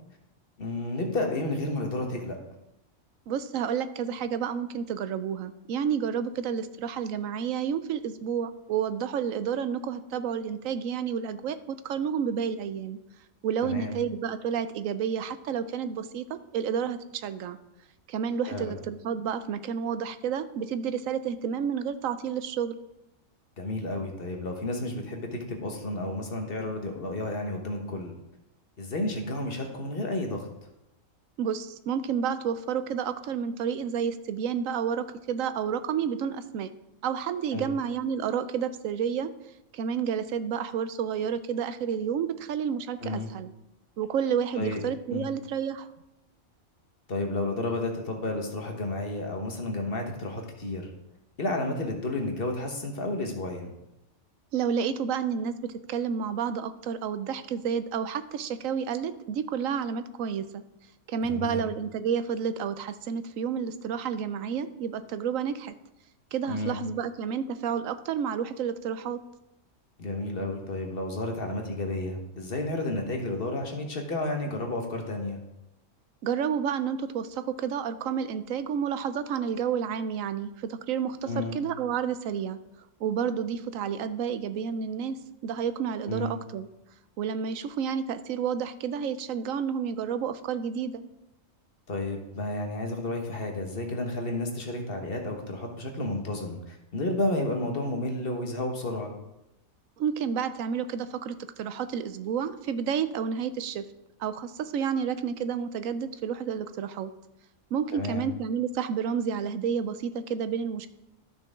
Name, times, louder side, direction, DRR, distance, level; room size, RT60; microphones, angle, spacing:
voice 1, 0.6-2.4 13.6-14.0 18.5-18.7 23.6-28.1 28.8-30.5 37.5-37.7 43.0-43.3 44.6-44.8 45.1-45.3 47.1-50.9 51.4-53.7 61.2-61.6 66.5-66.8 70.0-75.4 81.2-81.5 86.0-86.3 91.9-99.1 107.9-108.3, left 2 dB, 45° left, 2 dB, 1.4 m, -31 dB
voice 2, 3.3-13.0 13.4-17.6 18.1-22.8 31.4-36.7 37.0-39.3 39.7-43.5 44.0-45.9 54.5-60.6 61.1-65.7 66.3-69.2 76.2-82.6 83.0-86.7 87.2-91.0 100.0-103.9 104.2-107.1 107.7-110.9, right 7 dB, 90° right, 12 dB, 1.0 m, -30 dB
12.5 x 6.0 x 3.6 m, 0.91 s
omnidirectional pair, 1.4 m